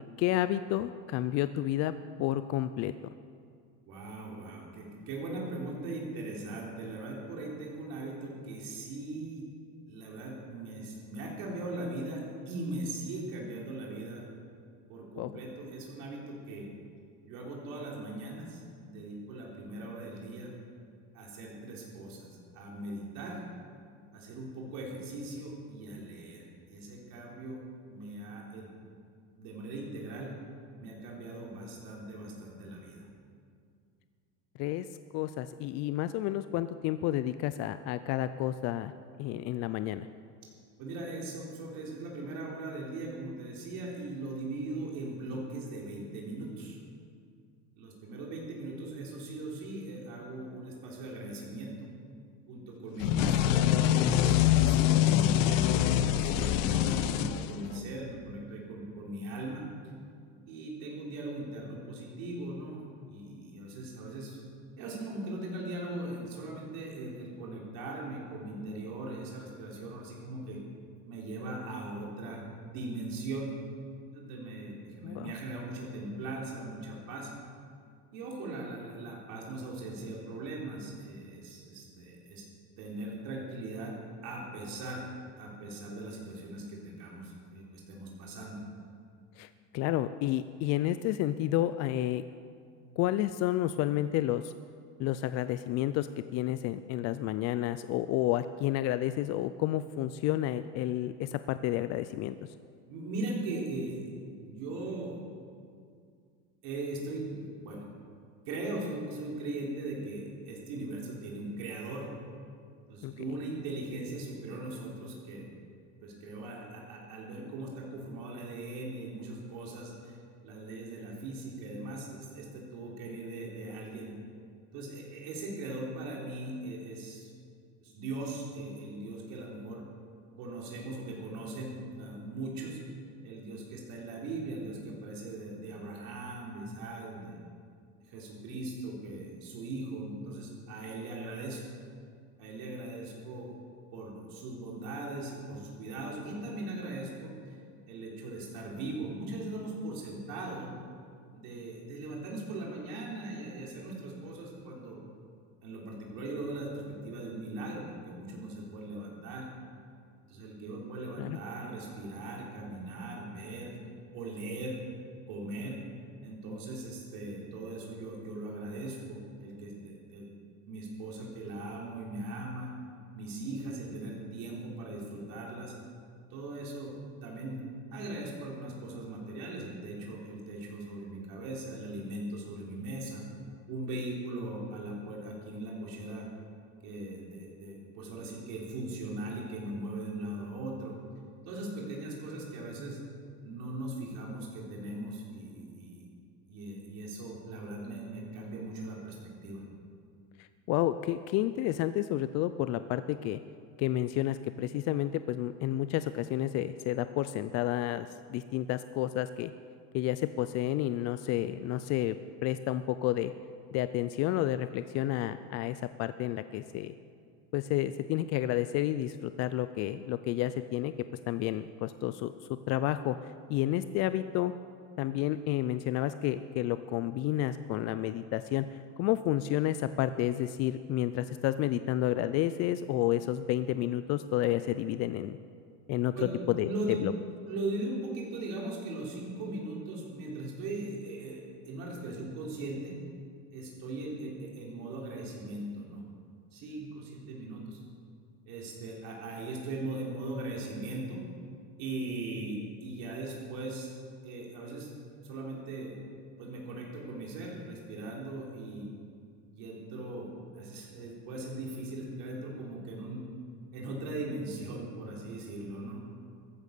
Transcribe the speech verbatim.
¿Qué hábito cambió tu vida por completo? Guau, guau, qué qué buena pregunta e interesante. La verdad, por ahí tengo un hábito que sí, la verdad, me s me ha cambiado la vida y me sigue cambiando la vida por Wao. completo. Es un hábito que yo hago todas las mañanas, dedico la primera hora del día a hacer tres cosas: a meditar, a hacer un poco de ejercicio y a leer. Ese cambio me ha, eh, de manera integral, me ha cambiado bastante, bastante la vida. tres cosas, y y más o menos, ¿cuánto tiempo dedicas a a cada cosa en en la mañana? Pues mira, eso son es es la primera hora del día, como te decía, y lo divido en bloques de veinte minutos. Los primeros veinte minutos, eso sí o sí, eh, hago un espacio de agradecimiento junto con meditación, meditación, me conecto con con mi ser, me conecto ahí con con mi alma, y tengo un diálogo interno positivo, ¿no? Y y a veces a veces y a veces, aunque no tenga el diálogo, eh, solamente el el conectarme con mi interior, esa respiración, ahora sí como que me lleva a otra dimensión, donde me gene me ha Wao. generado mucha templanza, mucha paz. Y ojo, la la la la paz no es ausencia de problemas, es, este, es tener tranquilidad a pesar a pesar de las situaciones que tengamos, eh, o estemos pasando. Claro, y y en este sentido, eh, ¿cuáles son usualmente los los agradecimientos que tienes en en las mañanas, o o a quién agradeces, o cómo funciona el el esa parte de agradecimientos? Mira que, eh, yo eh, estoy, bueno, creo, soy soy un creyente de que este universo tiene un creador. Entonces, que hubo Okey. una inteligencia superior a nosotros que, pues, creó a a a al ver cómo está conformado el ADN y muchas cosas, las leyes de la física y demás, es este tuvo que venir de de alguien. Entonces, e e ese creador para mí e es es Dios, e el Dios que a la mejor conocemos o que conocen, ah, muchos, el Dios que está en la Biblia, el Dios que aparece de de Abraham, de Isaac, de Jesucristo, que su hijo. Entonces, a él le agradezco. A él le agradezco por sus bondades y por sus cuidados, y también agradezco el hecho de estar vivo. Muchas veces damos por sentado de de levantarnos por la mañana y y hacer nuestras cosas cuando, en lo particular, yo lo veo desde la perspectiva de un milagro, porque muchos no se pueden levantar. Entonces, el que yo me pueda Claro. levantar, respirar, caminar, ver, oler, comer, entonces, este, todo eso yo yo lo agradezco. El que de de mi esposa que la amo y me ama, mis hijas, el tener tiempo para disfrutarlas, todo eso también agradezco algunas cosas materiales, el techo el techo sobre mi cabeza, el alimento sobre mi mesa, un vehículo a la puer aquí en la cochera que de de, pues, ahora sí que funcional y que me mueve de un lado a otro. Todas esas pequeñas cosas que a veces no nos fijamos que tenemos y y y y y eso, la verdad, me me cambia mucho la perspectiva. Guau, qué qué interesante, sobre todo por la parte que que mencionas que precisamente, pues, mm, en muchas ocasiones se se da por sentadas distintas cosas que que ya se poseen y no se no se presta un poco de de atención o de reflexión a a esa parte en la que se, pues, se se tiene que agradecer y disfrutar lo que lo que ya se tiene, que, pues, también costó su su trabajo. Y en este hábito también, eh, mencionabas que que lo combinas con la meditación, ¿cómo funciona esa parte? Es decir, mientras estás meditando, ¿agradeces o esos veinte minutos todavía se dividen en en otro Lo tipo de lo de bloque? lo divido un poquito, digamos que los cinco minutos mientras estoy, eh eh, en una respiración consciente, estoy en en en en modo agradecimiento, ¿no? cinco, siete minutos, este, a ahí estoy en modo en modo agradecimiento, y y ya después, eh, a veces solamente, pues, me conecto con mi ser respirando y y entro, a veces, eh, puede ser difícil explicar, entro como que en un en otra dimensión, por así decirlo, ¿no?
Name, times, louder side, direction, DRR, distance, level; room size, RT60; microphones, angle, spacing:
voice 1, 0.2-1.9 2.2-2.9 15.2-15.3 34.6-34.9 35.1-38.9 39.2-40.1 75.0-75.3 89.4-92.2 93.0-94.5 95.0-102.4 113.0-113.1 161.2-161.4 200.4-203.4 203.8-209.5 209.9-212.2 212.4-213.3 213.7-216.9 217.5-220.9 221.3-224.5 225.0-235.4 235.9-236.1 236.5-236.7 237.0-237.1, left 13 dB, 45° left, 12 dB, 0.4 m, -30 dB
voice 2, 3.9-9.4 9.9-14.3 14.9-16.7 17.3-20.5 21.1-23.4 24.1-27.6 27.9-28.7 29.4-30.3 30.8-33.1 40.8-46.8 47.8-51.7 52.5-59.7 60.5-62.8 63.1-64.4 64.8-70.6 71.1-73.5 74.1-77.3 78.1-82.4 82.8-83.9 84.2-85.0 85.4-88.6 102.9-104.0 104.3-105.2 106.6-107.3 107.6-107.8 108.5-112.1 112.9-115.5 116.0-120.2 120.4-124.1 124.7-127.3 127.8-129.8 130.4-132.8 133.2-137.4 138.0-141.6 142.4-143.5 143.9-147.6 147.9-150.7 151.3-155.0 155.6-159.5 160.3-163.8 164.1-164.8 165.3-165.8 166.2-170.3 170.7-172.7 173.1-175.7 176.3-176.9 177.2-177.6 177.9-183.3 183.7-186.3 186.8-191.0 191.4-193.0 193.4-196.0 196.5-199.2 199.4-199.6 236.2-236.9 237.5-242.9 243.5-246.0 246.5-247.8 248.5-251.2 251.8-253.9 254.2-254.9 255.2-256.0 256.4-258.9 259.5-263.2 263.7-266.0, right 2 dB, 65° right, -2 dB, 3.6 m, -39 dB
sound 1, 53.0-57.9, left 11 dB, 85° left, 0.8 m, -25 dB
14.0 x 11.0 x 6.8 m, 2.2 s
supercardioid pair, 130°, 37 cm